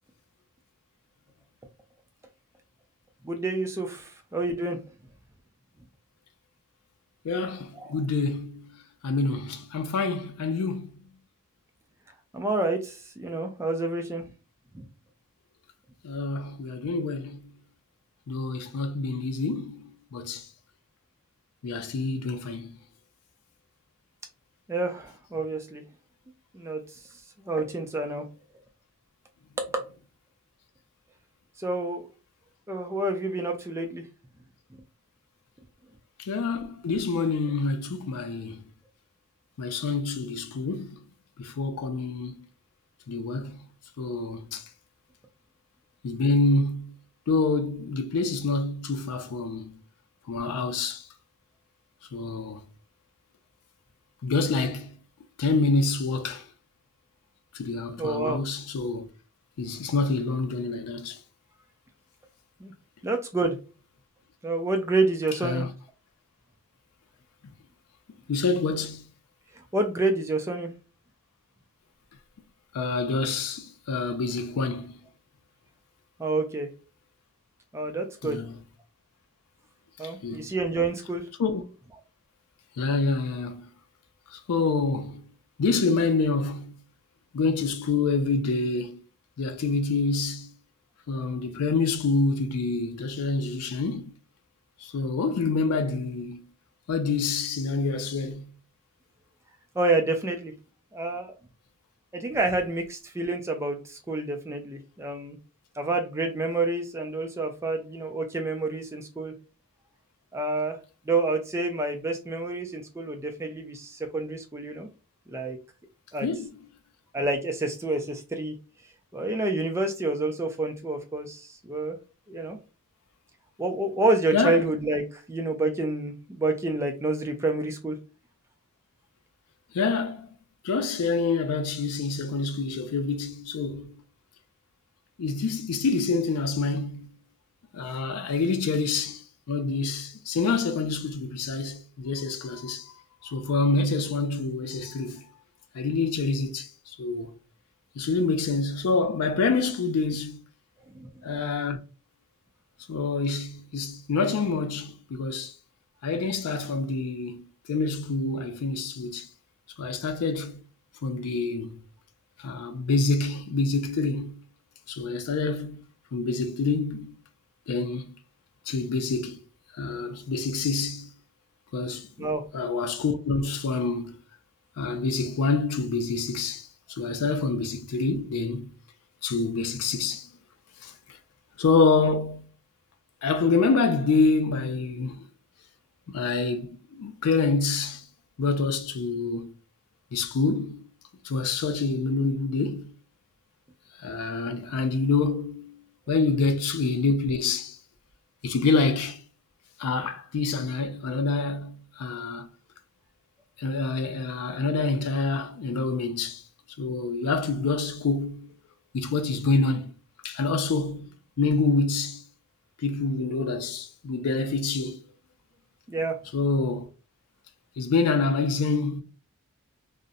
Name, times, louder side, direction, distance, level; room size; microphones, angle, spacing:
voice 1, 3.2-4.8 7.8-7.9 12.3-14.3 14.7-14.8 24.7-25.8 26.5-27.0 27.4-28.3 31.6-32.1 32.7-34.0 58.0-58.4 62.6-62.7 63.0-63.6 64.4-65.7 69.7-70.7 76.2-76.7 77.7-78.4 80.0-81.3 99.7-100.5 100.9-101.3 102.1-105.4 105.8-109.3 110.3-110.8 111.1-114.9 115.3-115.6 116.1-116.3 117.1-118.5 119.1-122.0 122.3-122.6 123.6-128.0 150.9-151.1 172.2-172.4 177.2-177.3 215.9-216.2, right 2 dB, 10° right, 0.3 m, -28 dB
voice 2, 7.2-8.6 9.0-10.9 16.0-17.4 18.3-19.8 20.1-20.5 21.6-22.8 36.2-38.6 39.6-41.0 41.4-42.4 43.1-43.6 44.0-44.6 46.0-46.9 47.3-49.8 50.3-51.1 52.1-52.6 54.2-55.0 55.4-56.4 57.5-59.1 59.6-61.2 65.4-65.7 68.3-69.0 72.7-74.9 78.2-78.6 80.0-80.5 81.4-81.6 82.8-83.7 84.3-85.2 85.6-86.7 87.3-89.0 89.4-90.5 91.1-94.1 94.8-96.4 96.9-98.5 116.2-116.5 124.3-124.6 129.7-130.3 130.6-133.9 135.2-137.1 137.7-142.9 143.2-145.2 145.7-147.3 148.0-150.4 151.2-151.8 152.9-155.5 156.0-159.3 159.8-160.6 161.0-161.8 162.4-164.4 164.9-165.8 166.1-167.2 167.7-168.2 168.7-169.4 169.7-171.1 171.7-172.3 172.5-174.1 174.8-178.7 179.2-180.3 180.8-180.9 181.6-182.5 183.2-185.3 186.1-188.0 188.4-189.5 190.1-190.8 191.2-192.9 194.0-195.8 196.1-197.8 198.4-199.2 199.8-202.5 203.6-206.4 206.8-208.5 208.9-209.9 210.2-211.1 211.4-212.2 212.8-215.0 216.3-216.9 217.8-219.0, left 4 dB, 90° left, 0.4 m, -27 dB
2.5 x 2.0 x 2.5 m
head